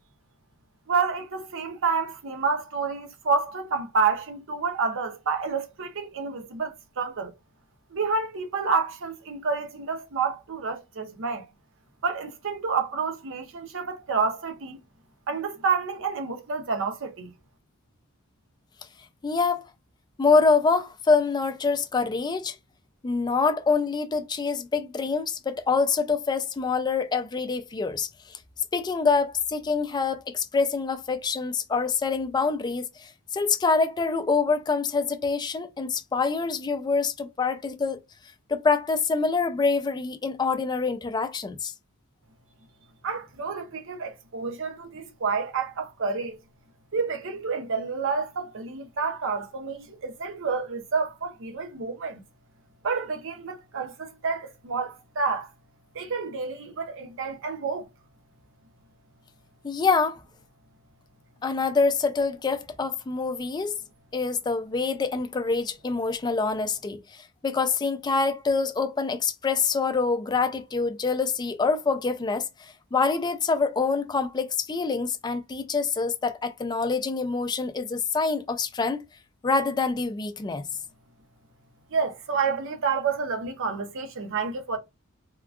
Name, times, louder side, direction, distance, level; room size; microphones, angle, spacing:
voice 1, 0.9-7.3 7.9-11.5 12.0-14.8 15.3-17.3 43.0-46.4 46.9-52.2 52.8-55.5 55.9-57.8 81.9-84.8, right 5 dB, 60° right, 0.6 m, -29 dB
voice 2, 19.2-19.6 20.2-22.6 23.0-28.4 28.7-38.0 38.5-41.7 59.6-60.2 61.4-63.8 64.1-72.5 72.9-79.0 79.4-80.6, left 4 dB, 20° left, 0.3 m, -25 dB
3.6 x 2.2 x 2.3 m
head